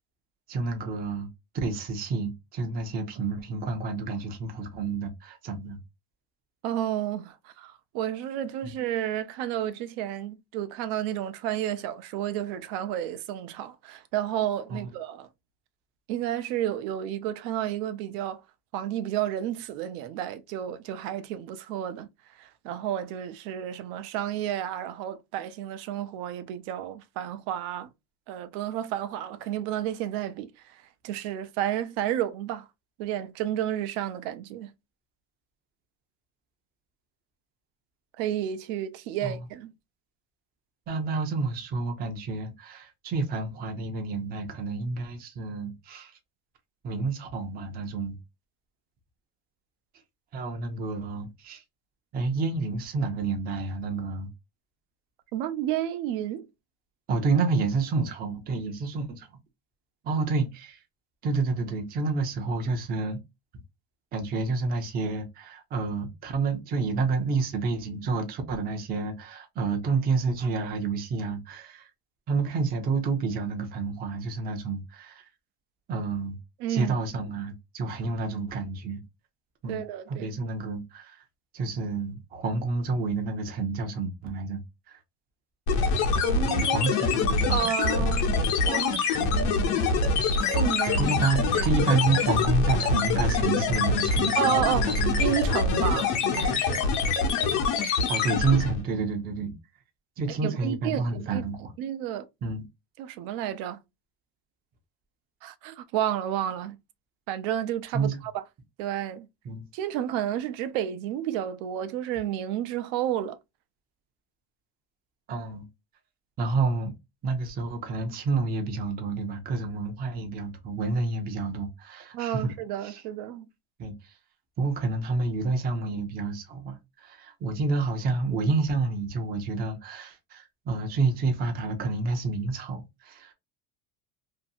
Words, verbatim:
就那个对瓷器，就那些瓶瓶罐罐都感觉挺普通的，长得。哦，我是就嗯是看到之前就看到那种穿越小说，就是穿回宋朝，然后那哦个应该是有有一个穿到一个比较皇帝比较仁慈的年代，就就还挺不错的。然后就是什么商业啊，然后百姓的生活也比较繁华，呃，不能说繁华吧，肯定不能跟现在比，就是繁繁荣吧，有点蒸蒸日上的感觉，可以去体验一哦，下。那那要这么说，我感觉最繁华的一个年代，可能应该是明朝吧，那种，还有那个，哎，燕云是哪个年代呀？那个，什么烟云？哦，对，那个也是宋朝，对，也是宋朝。哦，对，对对对对对，就那个时候，就是感觉就是那些呃，他们就以那个历史背景做做的那些呃动电视剧啊、游戏啊，他们看起来都都比较那个繁华，就是那种嗯、呃街嗯，道上啊，就很有那种感觉。嗯，对的，特别对的。是那个就是皇宫周围的那个城叫什么来着？皇城。呃，皇城，宋就一代。般就一般说皇宫叫什么一个城市的城市。哦哦哦，京城吧，应该是。哦，对，京城，对对对对对，就哎，也不京城一定，一般都很也不一定。繁华。那个嗯，叫什么来着？忘了忘了，反正就差不京城，多吧。对，嗯，京城可能是指北京比较多，就是明之后了。哦，然后那个时候可能青楼也比较多，对吧？各种文化也比较多，文人也比较多。嗯，是的，是的。对，不过可能他们娱乐项目也比较少吧。我记得好像我印象里，就我觉得，呃，最最发达的可能应该是明朝。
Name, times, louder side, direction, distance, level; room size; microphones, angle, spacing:
voice 1, 0.5-1.3 1.5-5.8 8.6-8.7 14.7-14.8 39.2-39.4 40.9-46.1 46.8-48.2 50.3-51.6 52.1-54.3 57.1-59.3 60.0-60.8 61.2-63.2 64.1-71.9 72.3-75.2 75.9-76.4 76.7-79.0 79.6-79.8 80.1-81.2 81.5-84.6 84.9-85.0 86.6-87.6 88.0-88.1 91.0-95.2 98.1-99.5 100.2-101.7 102.4-102.6 107.9-108.2 109.5-109.6 115.3-115.7 116.4-116.9 117.2-122.5 122.8-123.0 123.8-124.1 124.6-133.3, right 4 dB, 20° right, 0.4 m, -29 dB
voice 2, 6.6-15.3 16.1-18.4 18.7-22.1 22.3-27.9 28.3-32.7 33.0-34.7 38.2-39.7 55.3-56.5 76.6-76.9 79.7-80.3 86.2-86.9 87.2-88.4 88.7-89.6 90.5-91.2 91.5-91.7 94.4-94.9 95.2-96.9 100.3-101.4 101.8-102.3 103.0-103.8 105.4-106.8 107.3-108.4 108.8-109.3 109.7-113.4 122.1-123.5, right 11 dB, 80° right, 0.5 m, -31 dB
sound 1, 85.7-98.8, left 4 dB, 85° left, 0.9 m, -25 dB
2.7 x 2.3 x 2.6 m
cardioid pair, 150°, 44 cm